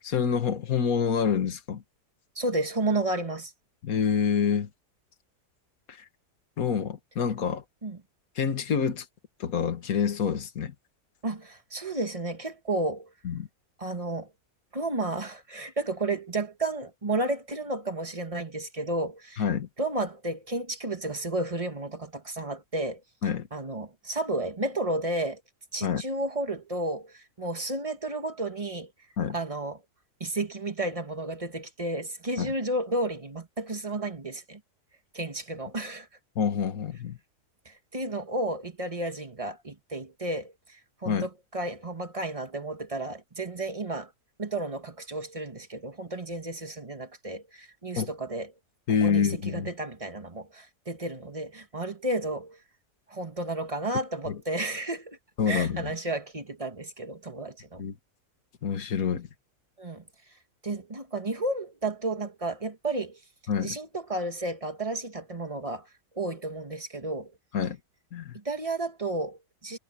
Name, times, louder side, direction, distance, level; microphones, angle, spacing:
voice 1, 0.0-1.8 3.8-4.7 5.9-6.1 6.6-7.6 8.4-9.1 9.4-10.7 13.2-13.5 19.4-19.7 23.2-23.5 25.8-26.0 29.2-29.4 32.4-32.5 36.4-37.2 41.1-41.3 48.0-48.1 48.9-49.7 54.3-54.4 55.4-55.9 57.8-58.0 58.6-59.3 63.5-63.8 67.5-67.8 68.1-68.4, left 6 dB, 60° left, 2.0 m, -27 dB
voice 2, 2.3-3.5 7.8-8.0 11.2-13.1 13.8-14.3 14.7-19.4 19.8-23.0 23.5-25.4 25.7-28.9 29.3-29.8 30.2-34.6 35.1-36.1 37.6-44.1 44.4-48.5 49.0-52.6 53.1-55.2 55.5-57.8 59.8-60.0 60.6-63.2 63.6-65.9 66.1-67.3 68.3-69.8, right 2 dB, 20° right, 1.7 m, -32 dB
omnidirectional pair, 1.7 m